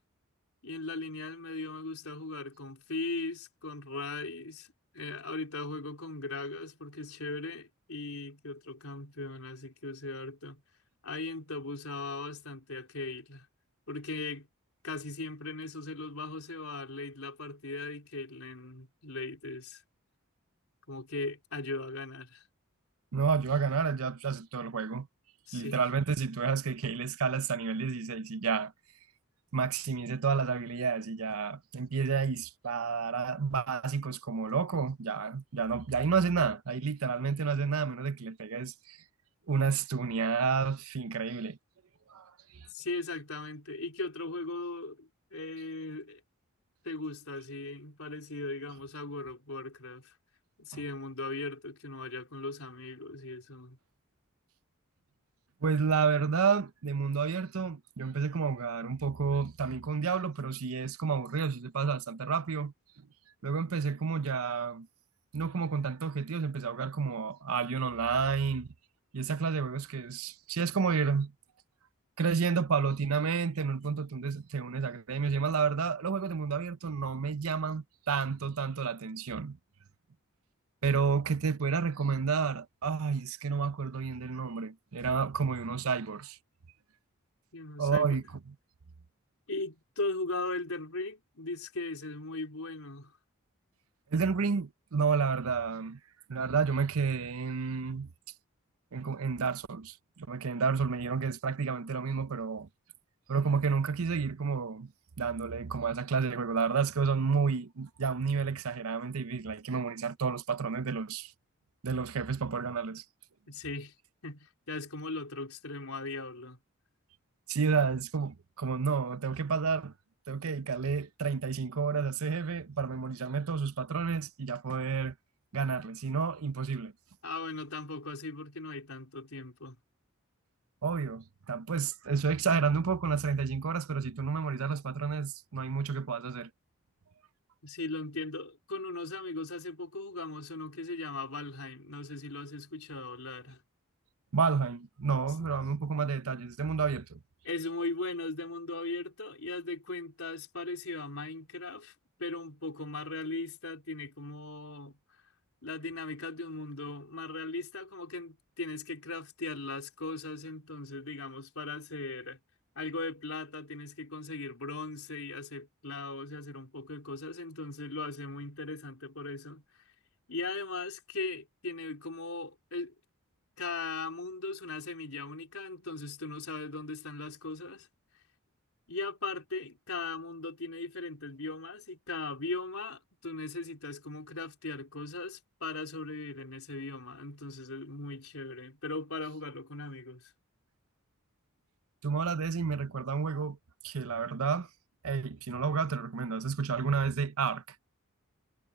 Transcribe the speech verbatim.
Y en la línea del medio me gusta jugar con Fizz, con Rice. Eh, ahorita juego con Gragas porque es chévere. Y que otro campeón, así que usé harto. Ahí en top usaba bastante a Kayle. Porque casi siempre en esos celos bajos se va a late la partida y Kayle en late es como que ayuda a ganar. No, ayuda a ganar, ya hace todo el juego. Sí, Literalmente, si tú dejas que Kayle escala hasta nivel dieciséis y ya maximice todas las habilidades y ya empiece a disparar a básicos como loco, ya, ya no, ya ahí no hace nada, ahí literalmente no hace nada, a menos de que le pegues una stuneada increíble. sí, exactamente. ¿Y qué otro juego eh, te gusta así parecido, digamos, a World of Warcraft? Sí, de mundo abierto, que uno vaya con los amigos y eso. Pues la verdad, de mundo abierto, yo empecé como a jugar un poco también con Diablo, pero sí es como aburrido, sí se pasa bastante rápido. Luego empecé como ya, no como con tantos objetivos, empecé a jugar como Albion Online y esa clase de juegos que es, sí es como ir creciendo paulatinamente, en un punto te unes, te unes a gremios y demás. La verdad, los juegos de mundo abierto no me llaman tanto, tanto la atención. Pero que te pudiera recomendar, ay, es que no me acuerdo bien del nombre, era como de unos cyborgs. Yo no sé. Ay, co- ¿Y tú has jugado Elden Ring? Dice que ese es muy bueno. Elden Ring, no, la verdad, la verdad yo me quedé en, en, co- en Dark Souls. Yo me quedé en Dark Souls, me dijeron que es prácticamente lo mismo, pero, pero como que nunca quise seguir como dándole como a esa clase de juego. La verdad es que son muy, ya a un nivel exageradamente difícil, hay que memorizar todos los patrones de los, de los jefes para poder ganarles. Sí, ya es como el otro extremo a Diablo. Sí, o sea, es como, como no, tengo que pasar, tengo que dedicarle treinta y cinco horas a ese jefe para memorizarme todos sus patrones y ya poder ganarle. Si no, imposible. Ah, bueno, tampoco así porque no hay tanto tiempo. Obvio. Ta- Pues estoy exagerando un poco con las treinta y cinco horas, pero si tú no memorizas los patrones, no hay mucho que puedas hacer. Sí, lo entiendo. Con unos amigos hace poco jugamos uno que se llama Valheim. No sé si lo has escuchado hablar. Valheim, no, pero dame un poco más de detalles. Es de mundo abierto. Es muy bueno, es de mundo abierto y haz de cuenta es parecido a Minecraft, pero un poco más realista. Tiene como las dinámicas de un mundo más realista, como que tienes que craftear las cosas. Entonces, digamos, para hacer algo de plata tienes que conseguir bronce y hacer clavos y hacer un poco de cosas. Entonces lo hace muy interesante por eso. Y además que tiene como eh, cada mundo es una semilla única, entonces tú no sabes dónde están las cosas. Y aparte, cada mundo tiene diferentes biomas y cada bioma tú necesitas como craftear cosas para sobrevivir en ese bioma. Entonces es muy chévere, pero para jugarlo con amigos. Tú me hablas de ese y me recuerda a un juego que la verdad, ey, si no lo has jugado, te lo recomiendo. ¿Has escuchado alguna vez de Ark?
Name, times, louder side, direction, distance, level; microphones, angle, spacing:
voice 1, 0.6-4.7 4.9-10.6 11.0-13.5 13.9-14.5 14.8-19.8 20.9-22.4 25.5-25.8 42.7-46.2 46.8-50.1 50.6-53.8 87.5-88.2 89.5-93.1 113.5-113.9 114.2-116.6 127.2-129.8 137.6-143.6 147.4-151.9 152.2-155.0 155.6-162.4 162.8-169.6 170.3-172.9 173.6-177.9 178.9-190.3, left 3 dB, 85° left, 3.9 m, -38 dB
voice 2, 23.1-25.1 25.5-28.7 29.5-39.0 39.5-41.6 42.1-42.7 55.6-62.7 63.4-64.9 65.3-68.7 69.1-71.3 72.2-79.6 80.8-86.4 87.8-88.5 94.1-96.0 96.3-98.1 98.9-102.7 103.3-104.9 105.2-111.3 111.8-113.0 117.5-119.9 120.3-125.1 125.5-126.9 130.8-136.5 144.3-147.2 192.0-193.6 193.8-194.7 195.0-197.6, right 5 dB, 80° right, 0.7 m, -30 dB
head